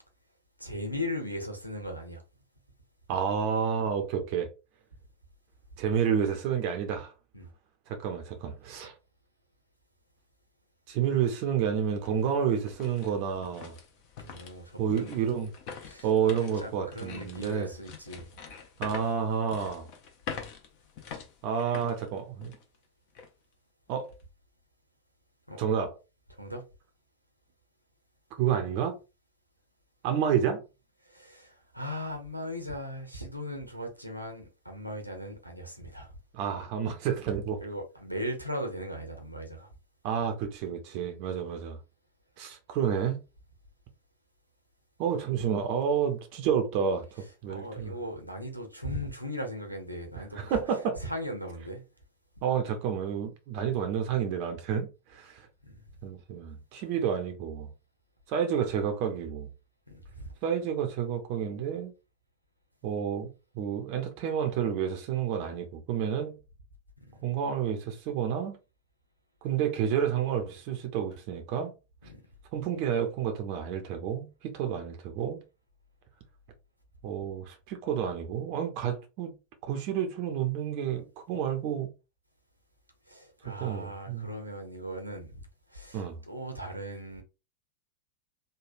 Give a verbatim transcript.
재미를 위해서 쓰는 건 아니야. 아, 오케이, 오케이. 재미를 위해서 쓰는 게 아니다. 음. 잠깐만, 잠깐. 재미를 위해서 쓰는 게 아니면 건강을 위해서 쓰는 거나, 뭐, 이- 이런, 어, 이런 걸 것 같은데. 될 수 있지. 아하. 아, 잠깐만. 어, 어, 정답. 정답? 그거 아닌가? 안마의자? 아, 안마의자 시도는 좋았지만 안마의자는 아니었습니다. 아, 안마의자도 아니고. 그리고 매일 틀어놔도 되는 거 아니잖아, 안마의자가. 아, 그치, 그치. 맞아, 맞아. 그러네. 어, 잠시만. 어, 진짜 어렵다. 저, 어, 멜트. 이거 난이도 중, 중이라 생각했는데 난이도 상이었나 본데. 어, 잠깐만. 이거 난이도 완전 상인데, 나한테는? 잠시만. 티비도 아니고, 사이즈가 제각각이고, 사이즈가 제각각인데, 어, 그, 엔터테인먼트를 위해서 쓰는 건 아니고, 그러면은, 건강을 위해서 쓰거나, 근데 계절에 상관없이 쓸 수 있다고 했으니까, 선풍기나 에어컨 같은 건 아닐 테고, 히터도 아닐 테고, 어, 스피커도 아니고, 아니, 가, 뭐, 거실에 주로 놓는 게, 그거 말고, 잠깐만. 아, 그러면 이거는 응. 또 다른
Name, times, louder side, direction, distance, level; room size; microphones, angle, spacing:
voice 1, 0.6-2.2 7.3-7.5 14.2-15.2 15.8-16.1 16.4-18.3 25.5-25.6 26.3-26.6 31.0-36.1 37.6-39.7 47.5-50.6 51.0-51.8 55.6-55.8 59.9-60.3 67.1-67.2 72.0-72.2 83.1-87.2, equal, 90° right, 0.7 m, -38 dB
voice 2, 3.1-4.5 5.8-7.1 7.9-8.9 10.9-13.7 14.8-15.5 16.0-17.7 18.8-19.9 21.4-22.5 23.9-24.1 25.6-26.0 28.4-29.0 30.0-30.6 36.3-37.6 40.0-41.8 42.4-43.2 45.0-47.9 50.4-51.0 52.4-55.5 56.0-57.7 58.3-59.5 60.4-61.9 62.8-63.3 63.5-66.4 67.2-68.6 69.4-71.7 72.5-75.4 77.0-79.3 79.6-81.9 83.6-84.3 85.9-86.2, right 8 dB, 45° right, 0.5 m, -30 dB
sound 1, 11.2-11.3 11.8-22.8 23.1-23.3 23.9-24.2, left 6 dB, 45° left, 0.7 m, -45 dB
3.3 x 2.2 x 2.6 m
figure-of-eight pair, 90°, 0 cm